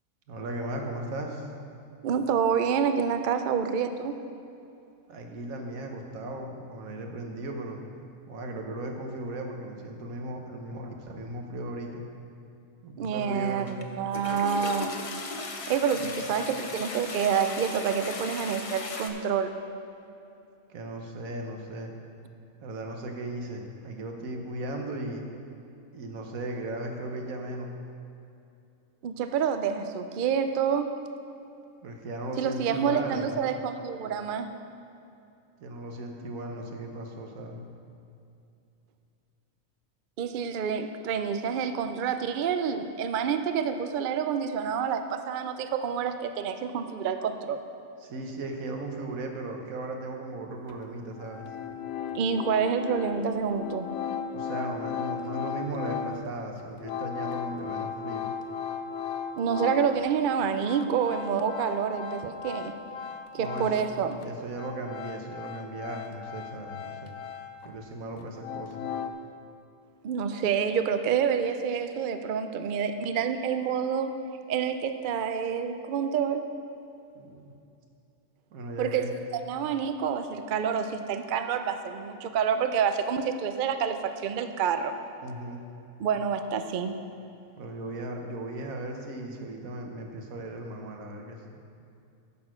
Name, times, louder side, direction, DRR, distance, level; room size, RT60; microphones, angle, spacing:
voice 1, 0.3-1.5 5.1-7.8 8.3-12.0 12.8-13.8 15.9-16.0 20.7-21.9 22.6-25.3 25.9-27.8 31.8-33.4 35.6-37.6 48.0-51.5 54.3-58.3 63.1-63.8 64.2-67.1 67.6-68.9 77.1-77.5 78.5-79.1 85.2-85.7 87.6-91.4, right 1 dB, 80° right, 3 dB, 1.4 m, -37 dB
voice 2, 2.0-4.1 13.0-14.9 15.7-19.5 29.0-30.9 32.4-34.5 40.2-47.6 52.1-53.9 59.4-62.7 63.3-64.2 70.0-74.1 74.5-76.4 78.8-84.9 86.0-86.9, right 7 dB, 65° right, 8 dB, 0.5 m, -28 dB
Toilet flush, 13.7-13.8 14.1-19.1, left 3 dB, 40° left, 0.5 m, -37 dB
sound 1, 50.7-50.8 51.2-60.1 60.4-64.0 64.2-67.8 68.2-69.1, left 7 dB, 80° left, 1.0 m, -36 dB
9.3 x 6.3 x 6.2 m, 2.6 s
omnidirectional pair, 1.4 m